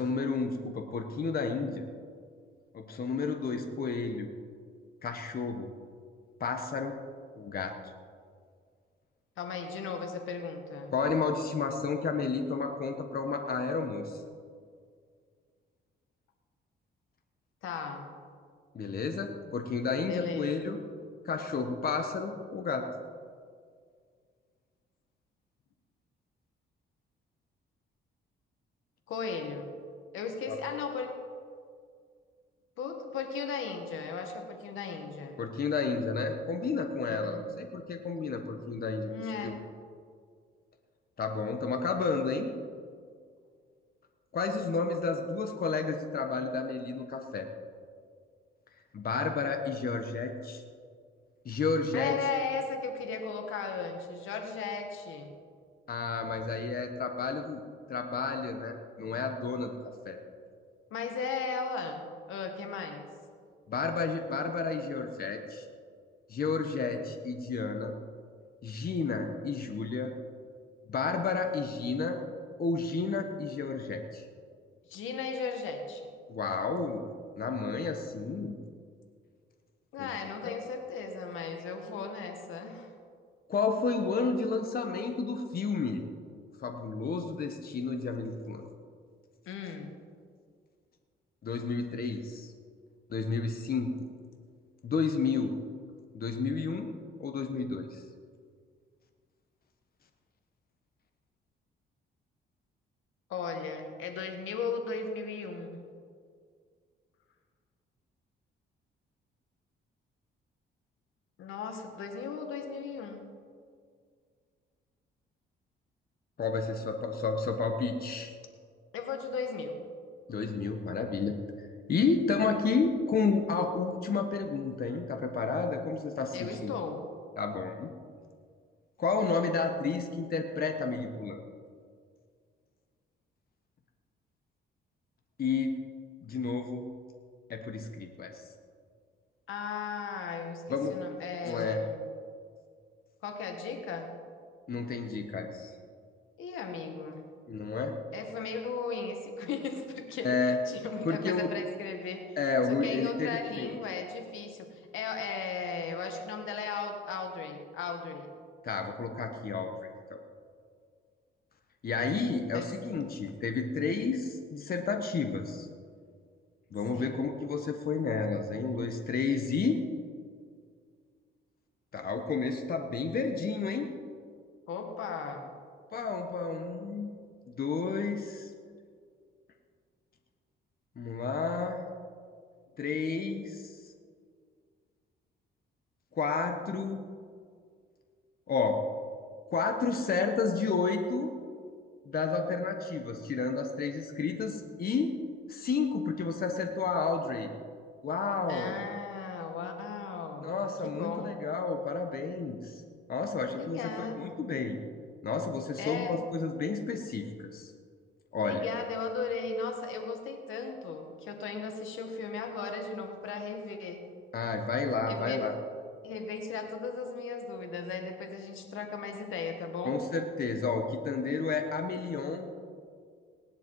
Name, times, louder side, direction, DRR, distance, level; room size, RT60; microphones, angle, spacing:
voice 1, 0.0-1.8 2.7-4.3 5.0-5.7 6.4-6.9 7.4-7.7 10.9-14.2 18.7-20.8 21.2-22.8 30.5-30.6 35.4-39.1 39.4-39.5 41.2-42.5 44.3-47.5 48.9-50.6 51.4-52.2 55.9-57.6 57.9-59.7 60.0-60.2 63.7-65.6 66.3-67.9 68.6-70.1 70.9-72.2 72.6-74.2 76.3-77.0 77.4-78.6 80.0-80.1 83.5-86.0 86.6-88.6 91.4-92.5 93.1-93.9 94.8-95.5 96.1-96.9 97.2-98.0 116.4-118.3 120.3-126.7 127.4-127.9 129.0-131.4 135.4-135.7 136.2-136.9 137.5-138.4 140.7-140.9 141.4-141.8 144.7-145.7 147.5-147.9 150.2-150.6 151.0-151.5 152.4-153.7 158.6-160.2 161.8-165.7 166.7-169.8 171.9-173.9 175.9-177.1 177.5-178.5 181.0-181.8 182.8-183.7 186.1-187.0 188.5-188.8 189.5-191.3 192.0-195.1 195.5-197.5 198.0-198.8 200.4-202.8 203.1-204.8 205.2-207.7 208.3-208.7 214.3-215.6 219.8-222.5, left 4 dB, 50° left, 5 dB, 1.3 m, -31 dB
voice 2, 9.4-10.9 17.6-18.1 20.0-20.7 29.1-29.7 30.1-31.2 32.8-35.4 37.1-37.4 39.1-39.6 51.9-55.3 60.9-63.1 74.9-76.1 79.9-82.9 89.5-89.9 103.3-105.8 111.4-113.3 118.9-119.8 126.3-127.0 139.5-142.0 143.2-144.1 146.4-147.3 148.1-150.3 150.7-152.4 152.7-158.3 162.0-162.2 162.5-162.7 166.9-167.2 174.7-175.5 198.5-201.4 203.5-204.4 205.8-206.2 208.4-214.0 215.1-215.4 216.0-220.0, left 5 dB, 85° left, 5 dB, 1.7 m, -36 dB
19.0 x 10.5 x 4.8 m, 2.1 s
cardioid pair, 90°, 20 cm